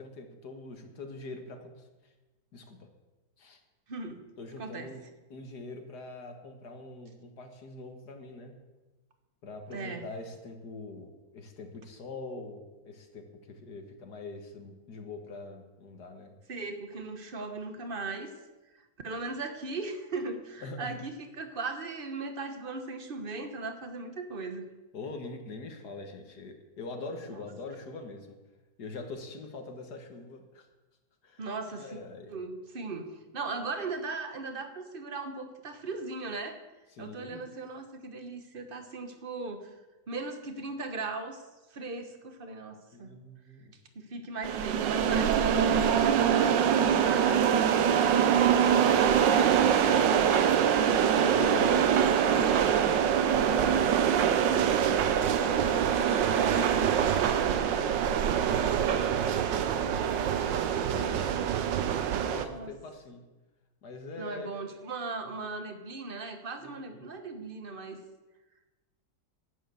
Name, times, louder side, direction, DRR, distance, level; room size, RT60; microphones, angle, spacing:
voice 1, 0.0-1.7 2.5-2.9 3.4-3.6 4.4-5.0 5.3-8.6 9.4-16.3 20.6-21.0 24.9-28.4 28.8-30.7 31.2-32.3 36.9-37.4 42.9-43.7 48.6-49.0 49.5-50.5 51.2-52.8 53.3-61.4 62.2-63.2 63.8-64.5 66.6-66.8, left 3 dB, 65° left, 5 dB, 2.0 m, -43 dB
voice 2, 3.9-4.2 4.6-4.9 9.7-10.1 16.5-18.3 19.0-24.7 27.3-27.4 31.4-32.0 32.3-36.6 37.0-39.7 40.1-41.4 41.7-43.1 43.9-47.5 47.8-49.4 62.0-62.7 64.2-68.0, right 3 dB, 35° right, 7 dB, 1.2 m, -38 dB
sound 1, 44.4-62.5, right 8 dB, 85° right, 1.5 m, -24 dB
11.5 x 9.2 x 6.9 m, 1.1 s
omnidirectional pair, 1.9 m